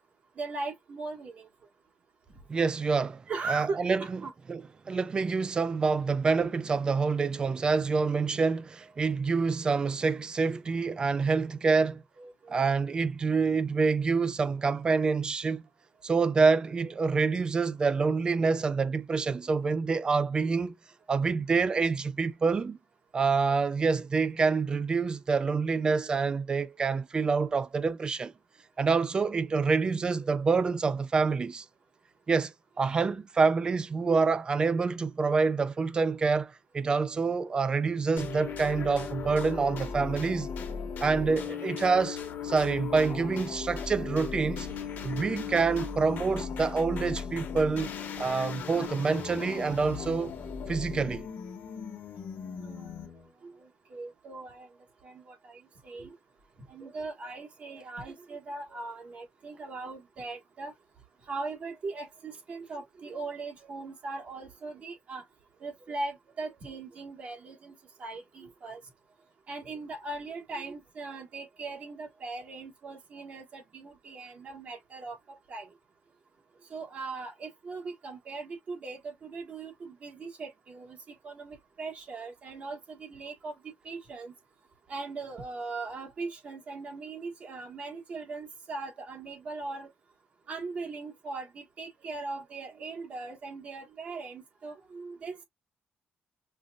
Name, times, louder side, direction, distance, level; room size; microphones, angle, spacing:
voice 1, 0.4-1.5 3.3-4.3 9.4-9.5 10.4-10.6 12.2-12.7 17.0-17.1 19.2-19.3 20.4-20.5 23.5-23.6 30.3-30.5 40.9-41.0 48.7-49.0 52.6-53.0 53.4-54.7 55.0-56.2 56.7-60.7 61.2-65.2 65.6-68.8 69.5-75.7 76.7-84.3 84.9-89.9 90.5-95.4, right 3 dB, 40° right, 1.5 m, -40 dB
voice 2, 2.5-4.0 4.5-12.0 12.5-15.6 16.0-20.8 21.1-22.8 23.1-28.3 28.8-31.6 32.3-40.5 41.0-42.2 42.4-44.7 45.0-47.9 48.2-50.3 50.7-51.3, right 4 dB, 25° right, 0.4 m, -27 dB
sound 1, 38.2-53.3, left 6 dB, 60° left, 1.3 m, -37 dB
5.5 x 2.5 x 2.3 m
cardioid pair, 165°, 4 cm